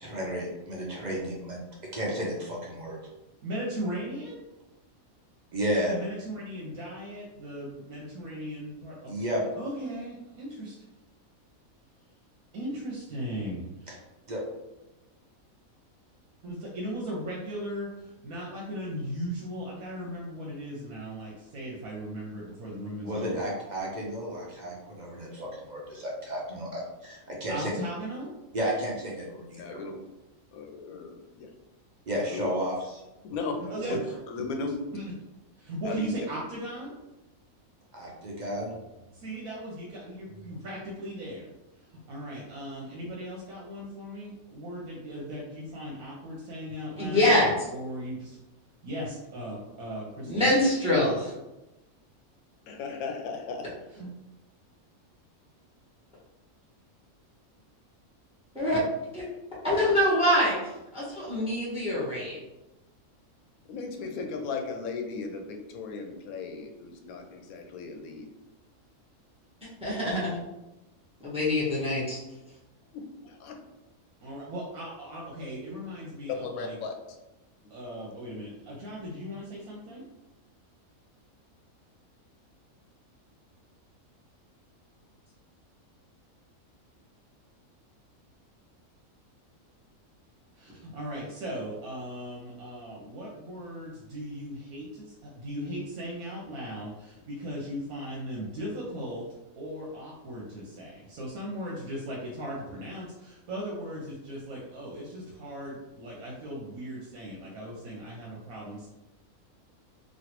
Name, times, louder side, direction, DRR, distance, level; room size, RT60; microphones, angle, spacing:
voice 1, 0.0-1.6 1.9-3.0 5.5-6.0 9.1-9.4 13.9-14.0 14.3-14.4 23.0-27.7 28.5-29.8 32.1-33.0 37.9-38.8 39.2-39.3 40.5-40.7, equal, 50° right, -3 dB, 0.5 m, -32 dB
voice 2, 3.4-4.4 5.8-9.1 9.6-10.7 12.5-13.9 16.4-17.9 18.2-23.4 27.5-28.3 33.7-34.0 34.9-35.0 35.6-36.9 39.1-41.5 42.1-47.4 47.7-48.4 48.8-50.6 53.9-54.1 74.2-76.7 77.7-80.0 90.6-99.3 99.6-108.9, equal, 80° right, -4 dB, 1.1 m, -37 dB
voice 3, 29.6-30.0 30.5-31.5 32.3-32.5 33.2-34.0 34.3-34.8 35.8-36.1 52.7-53.8 63.7-68.3 69.9-70.0 73.2-73.6 76.4-76.9, left 4 dB, 85° left, 3 dB, 1.0 m, -36 dB
voice 4, 47.0-47.5 50.2-51.3 58.5-58.8 59.1-59.2 59.6-60.6 60.9-62.4 69.8-70.4 71.2-72.2, left 1 dB, 5° right, -7 dB, 0.8 m, -24 dB
3.1 x 2.5 x 2.9 m, 0.98 s
omnidirectional pair, 1.5 m